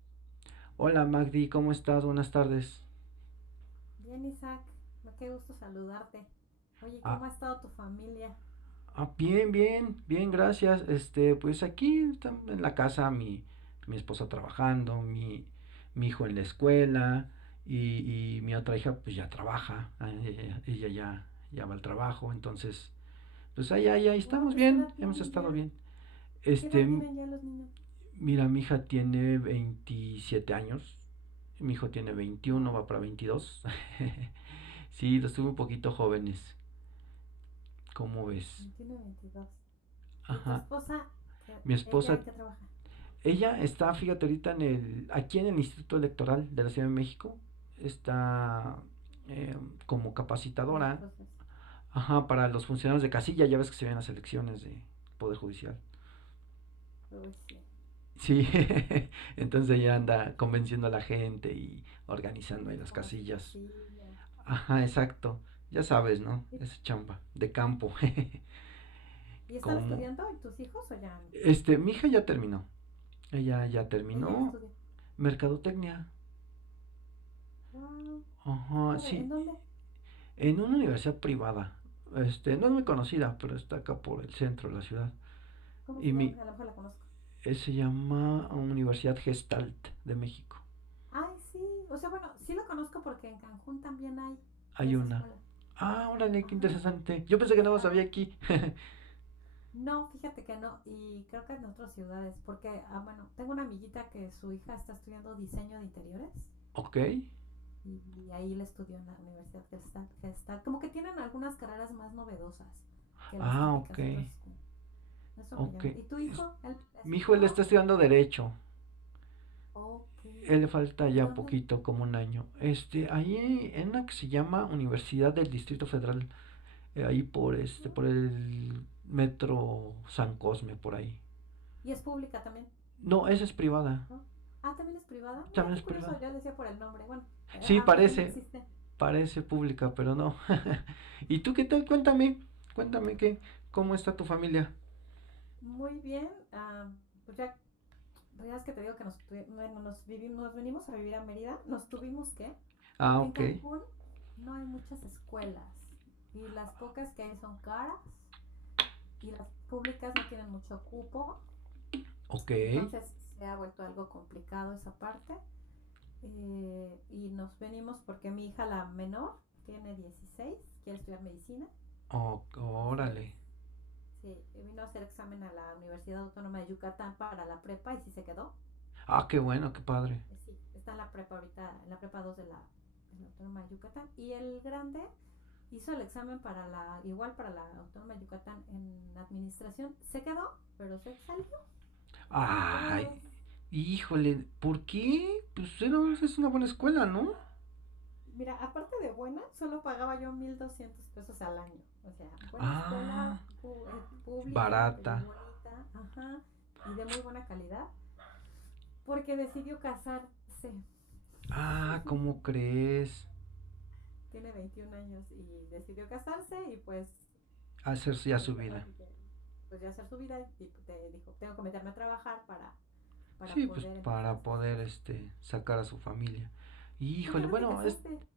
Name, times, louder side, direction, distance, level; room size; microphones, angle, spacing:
voice 1, 0.5-2.8 7.0-7.2 8.9-13.4 13.9-15.4 16.0-17.2 17.7-21.2 21.5-22.9 23.6-25.7 26.4-27.0 28.1-30.8 31.6-36.4 38.0-38.6 40.2-40.6 41.6-42.2 43.2-47.4 47.8-48.9 49.2-51.0 51.6-54.8 55.2-55.8 58.2-63.5 64.5-65.4 65.7-68.3 68.5-68.9 69.6-70.0 71.3-72.6 73.3-74.5 75.2-76.0 78.4-79.2 80.4-81.7 82.1-85.1 86.0-86.3 87.4-89.7 90.0-90.6 94.8-95.2 95.8-99.1 106.7-107.3 113.2-114.3 115.5-115.9 116.2-116.4 117.0-118.5 120.4-126.5 127.0-131.1 133.0-134.0 135.6-136.1 137.6-138.3 139.0-142.4 142.8-144.7 153.0-153.6 158.8-158.9 160.2-160.3 161.9-162.0 162.3-162.9 172.1-173.3 179.1-180.2 192.1-193.1 193.7-197.5 202.6-203.4 203.9-204.0 204.4-205.5 206.8-207.0 211.5-213.2 217.8-218.8 223.5-223.7 224.0-226.5 226.7-227.9, right 6 dB, 80° right, 0.3 m, -30 dB
voice 2, 4.0-4.6 5.0-6.2 6.8-8.4 24.2-25.6 26.6-27.7 32.5-32.8 38.6-39.5 40.3-41.1 41.5-41.6 41.9-42.5 50.7-51.1 57.1-57.6 62.6-64.2 69.5-71.3 74.1-74.7 77.7-78.2 78.9-79.5 85.9-86.9 91.1-94.4 94.8-95.4 96.4-96.7 97.6-98.0 99.7-106.4 107.8-112.7 113.3-114.6 115.4-117.8 119.7-120.6 121.1-121.5 127.8-128.0 131.8-132.7 134.1-134.2 134.6-137.2 137.5-138.2 138.5-138.6 145.6-147.0 147.4-147.5 148.3-152.5 153.2-153.9 154.4-155.7 156.3-158.1 159.2-159.4 159.7-161.4 162.6-163.0 163.4-165.4 166.2-169.4 169.6-170.6 170.9-171.7 172.8-173.2 174.2-178.5 180.9-182.7 183.1-185.1 185.7-190.5 190.8-191.6 192.7-193.2 198.3-203.4 203.6-206.4 206.8-207.9 208.4-208.6 209.1-210.9 211.3-212.4 214.3-217.0 218.7-219.1 219.7-222.7 223.4-224.4 227.3-228.2, left 2 dB, 40° left, 0.3 m, -43 dB
2.5 x 2.3 x 2.6 m
head